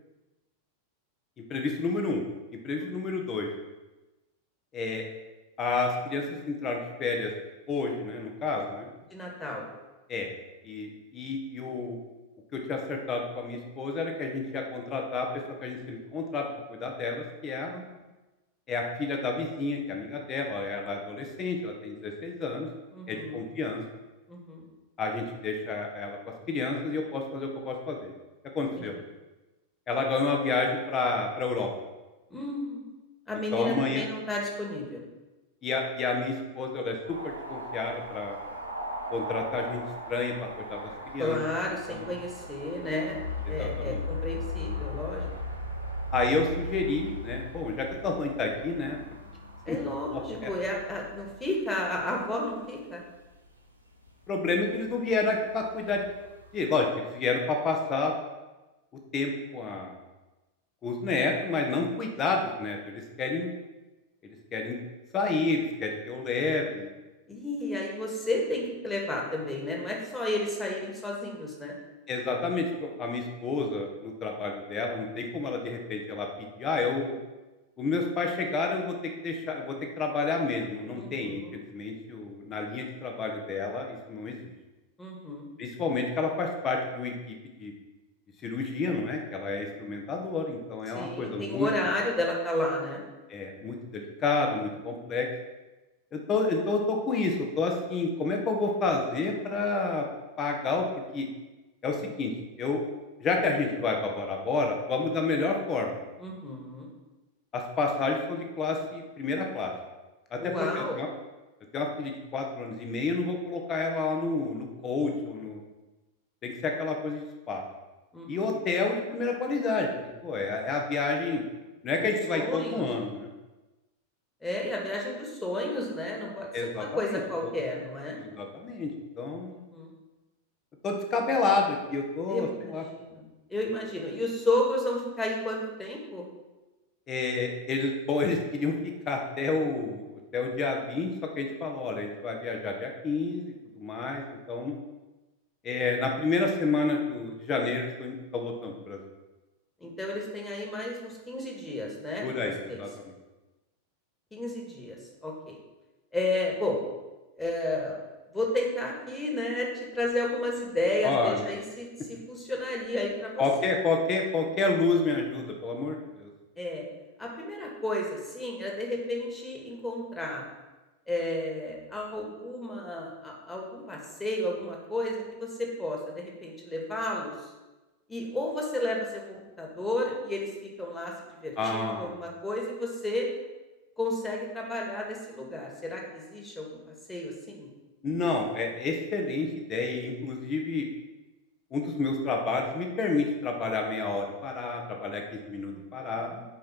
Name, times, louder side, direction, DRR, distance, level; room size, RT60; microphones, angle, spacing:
voice 1, 1.5-2.2 2.6-3.5 4.7-5.0 5.6-7.3 7.7-8.9 10.1-10.3 10.6-12.0 12.5-15.3 15.6-17.7 18.7-22.7 23.1-23.8 25.0-26.2 26.5-28.1 28.5-29.0 29.9-31.7 33.5-34.0 35.6-38.4 39.1-39.8 40.1-40.8 41.1-41.4 41.9-42.1 43.5-44.0 46.1-49.0 49.7-49.8 50.0-50.5 54.3-56.0 56.5-58.1 59.1-59.9 60.8-63.5 64.5-64.8 65.1-66.9 72.1-76.3 76.6-77.1 77.8-78.9 79.2-81.4 81.7-84.5 85.6-87.7 88.4-91.7 93.3-95.3 96.1-100.1 100.4-100.8 101.1-101.2 101.8-102.3 102.6-102.8 103.2-106.0 107.5-109.7 110.3-111.1 111.7-115.6 116.4-117.6 118.3-121.4 121.8-123.3 126.5-127.5 128.2-128.9 129.2-129.6 130.8-132.8 137.1-141.1 141.3-144.8 145.6-149.0 152.2-153.1 161.0-161.5 163.4-166.3 181.6-182.2 188.0-190.9 191.7-196.3, left 3 dB, 30° left, 2 dB, 1.4 m, -30 dB
voice 2, 9.1-9.7 17.7-17.8 22.9-23.4 24.3-24.7 28.8-28.9 32.3-32.8 33.3-35.0 41.2-43.2 43.5-45.3 49.6-53.0 61.7-61.8 67.3-71.7 80.9-81.6 85.0-85.4 90.9-93.0 106.2-106.9 110.4-111.0 118.1-118.6 122.0-122.9 124.4-128.2 129.5-129.9 132.3-133.2 133.5-136.2 149.8-152.8 154.3-155.0 155.2-155.6 156.1-156.8 157.4-158.0 158.3-163.4 166.6-166.9 167.2-170.4 171.1-175.5 175.8-177.3 178.1-180.5 180.8-183.3 184.0-186.8 187.1-187.7 195.7-196.4, left 1 dB, 10° left, -2 dB, 2.1 m, -32 dB
sound 1, 37.1-52.7 53.0-56.7, left 1 dB, 85° right, 0.9 m, -38 dB
9.8 x 5.1 x 4.6 m, 1.1 s
figure-of-eight pair, 90°, 0 cm